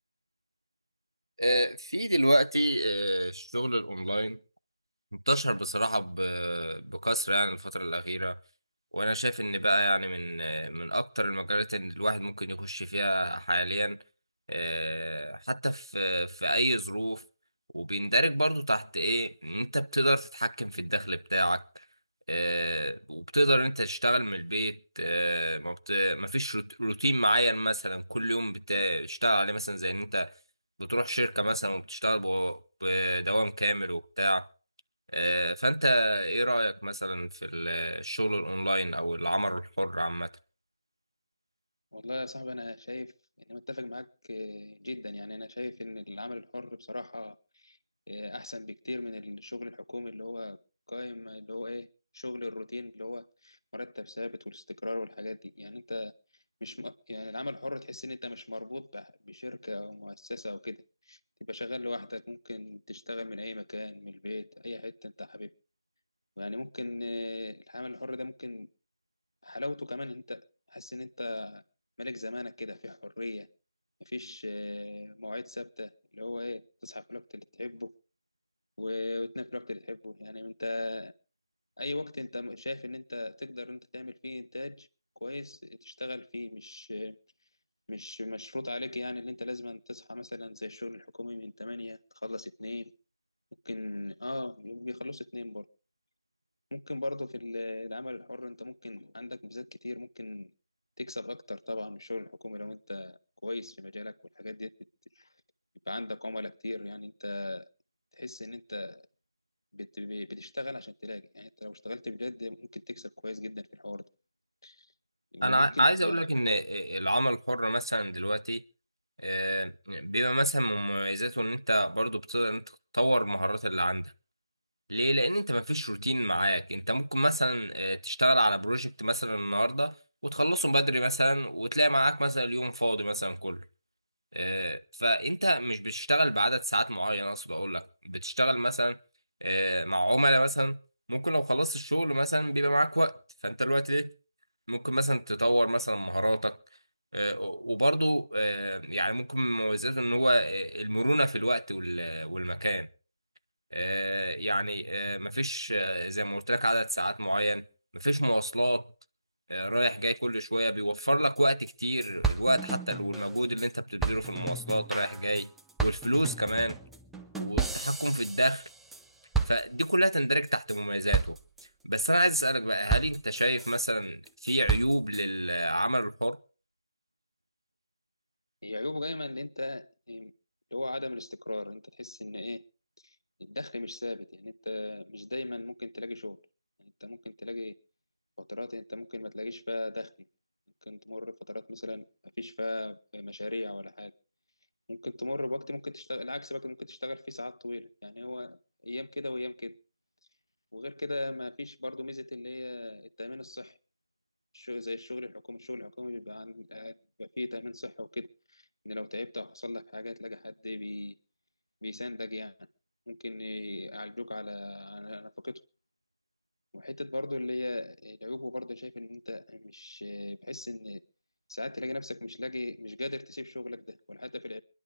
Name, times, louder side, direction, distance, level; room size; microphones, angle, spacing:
voice 1, 1.4-4.4 5.1-8.4 8.9-14.0 14.5-17.2 17.7-21.8 22.3-30.3 30.8-34.5 35.1-40.3 115.4-118.6 119.2-122.6 122.9-124.1 124.9-129.9 130.2-133.6 134.3-139.0 139.4-140.8 141.1-144.1 144.7-146.6 147.1-152.9 153.7-157.6 157.9-158.9 159.5-165.5 165.8-166.8 167.4-168.6 169.5-171.4 171.8-176.4, right 1 dB, 85° right, 0.7 m, -28 dB
voice 2, 41.9-43.1 43.5-47.4 47.6-47.8 48.1-50.6 50.9-51.9 52.1-56.1 56.6-61.2 61.5-65.5 66.4-68.7 69.4-71.6 72.0-73.5 74.0-77.9 78.8-81.1 81.8-84.9 85.2-87.2 87.9-92.9 93.6-95.7 96.7-100.5 101.0-104.7 105.2-105.3 105.9-107.7 108.1-109.0 109.7-114.0 114.6-114.9 115.3-116.2 178.6-180.3 180.7-182.6 183.4-186.4 186.8-187.7 188.4-190.3 190.9-192.0 192.4-194.1 194.9-199.8 200.7-203.8 204.5-211.2 211.8-212.5 213.1-215.6 216.7-221.0 221.5-224.6, left 2 dB, 70° left, 0.9 m, -38 dB
sound 1, 161.4-161.5 161.7-161.8 162.0-163.7 164.0-169.0 169.3-170.0 170.5-170.8 171.1-171.6 172.0-172.5 172.9-173.8 174.3-175.2, right 5 dB, 5° right, 0.6 m, -33 dB
25.0 x 11.0 x 3.7 m
figure-of-eight pair, 155°, 2 cm